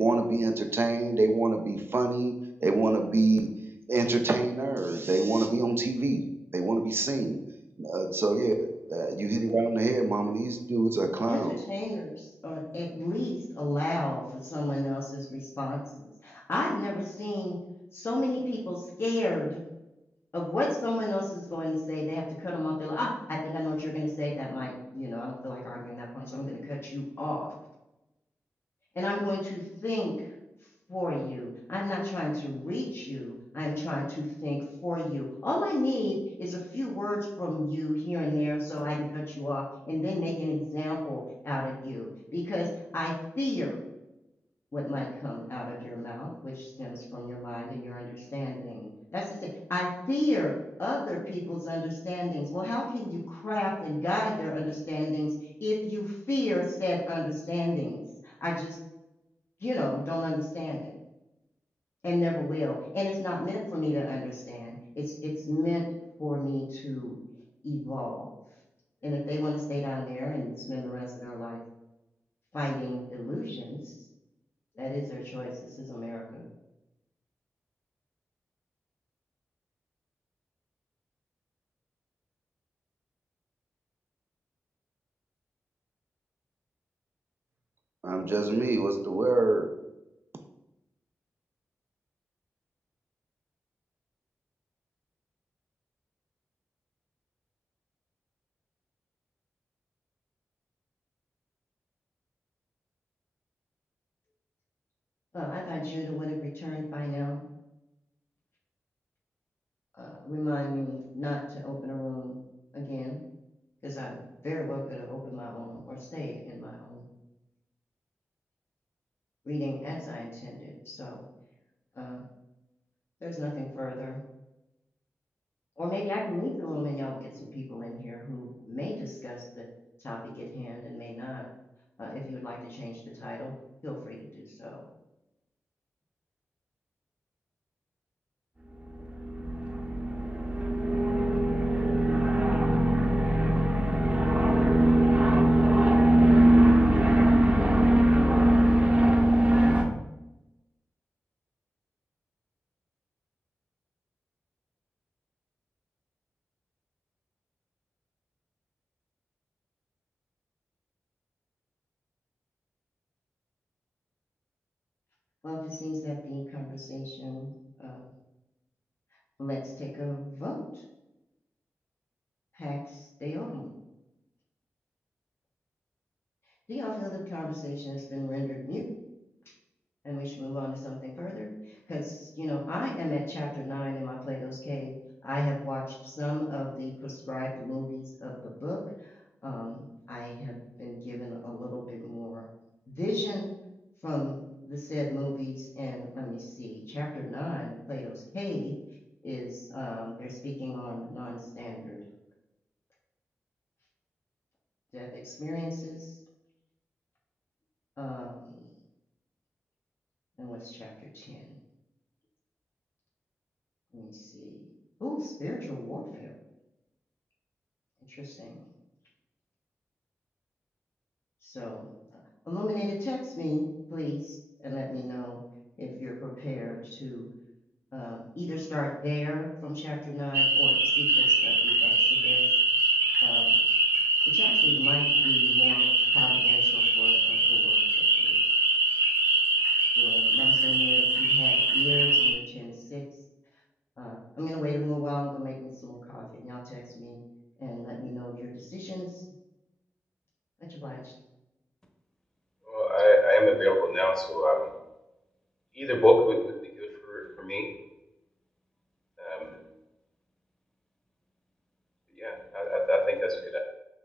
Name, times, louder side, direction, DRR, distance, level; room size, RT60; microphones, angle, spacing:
voice 1, 0.0-2.3 2.6-3.5 3.9-7.4 7.8-11.5 88.0-89.7, right 2 dB, 50° right, 5 dB, 0.5 m, -26 dB
voice 2, 11.1-17.6 17.9-19.6 20.3-27.5 28.9-30.3 30.9-43.8 44.7-50.5 50.8-55.3 55.6-58.8 59.6-60.9 62.0-65.9 66.2-67.1 67.6-68.3 69.0-71.6 72.5-74.0 74.8-76.4 105.3-107.4 110.0-112.4 112.7-113.2 113.8-117.0 119.5-121.2 122.0-122.2 123.2-124.2 125.8-129.7 130.0-131.5 132.0-133.5 133.8-134.8 165.4-167.5 167.8-168.0 169.4-170.6 172.5-173.7 176.7-178.8 180.0-184.9 185.2-188.8 189.4-189.8 190.1-192.4 192.9-193.5 194.0-194.4 194.6-198.7 199.2-202.0 204.9-206.1 208.0-208.4 210.4-211.4 213.9-214.5 215.0-216.3 218.1-218.5 221.4-221.9 222.1-222.2 222.4-224.4 224.6-225.4 225.8-227.3 227.9-232.4 233.2-233.5 234.3-235.9 236.1-238.3 239.9-243.0 244.0-247.2 247.6-249.2 250.7-251.1, left 1 dB, 50° left, -5 dB, 1.0 m, -34 dB
sound 1, 138.9-149.8, right 1 dB, 25° right, 0.8 m, -22 dB
sound 2, 230.3-242.3, right 2 dB, 65° right, 1.3 m, -23 dB
voice 3, 252.7-254.7 255.8-257.6 259.2-259.5 262.2-263.6, equal, 10° left, 1 dB, 1.0 m, -25 dB
5.4 x 3.0 x 2.4 m, 0.92 s
cardioid pair, 50°, 5 cm